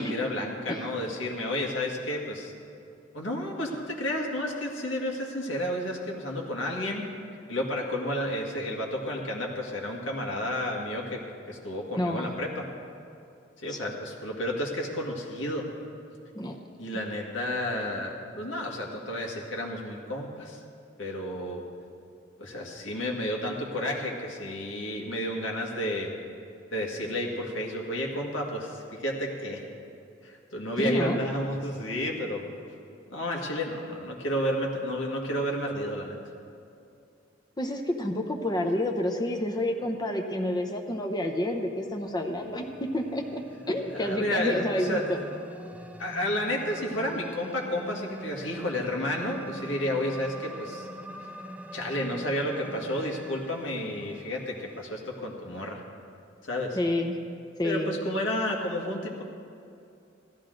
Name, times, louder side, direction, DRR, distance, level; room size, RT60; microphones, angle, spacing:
voice 1, 0.0-2.5 3.1-7.1 7.5-12.7 13.6-15.7 16.8-20.6 21.0-21.6 22.4-26.1 26.7-29.6 30.2-32.4 33.1-36.2 43.9-45.1 46.0-50.9 51.7-55.8 56.4-56.8 57.6-59.2, left 1 dB, 85° left, -1 dB, 1.9 m, -31 dB
voice 2, 11.9-12.3 13.7-13.8 16.3-16.7 30.8-31.2 37.6-45.2 56.7-57.2 57.6-57.9, left 1 dB, 20° left, 3 dB, 0.8 m, -29 dB
sound 1, 41.7-54.8, right 1 dB, 10° right, 0.4 m, -44 dB
16.0 x 13.0 x 3.8 m, 2.5 s
head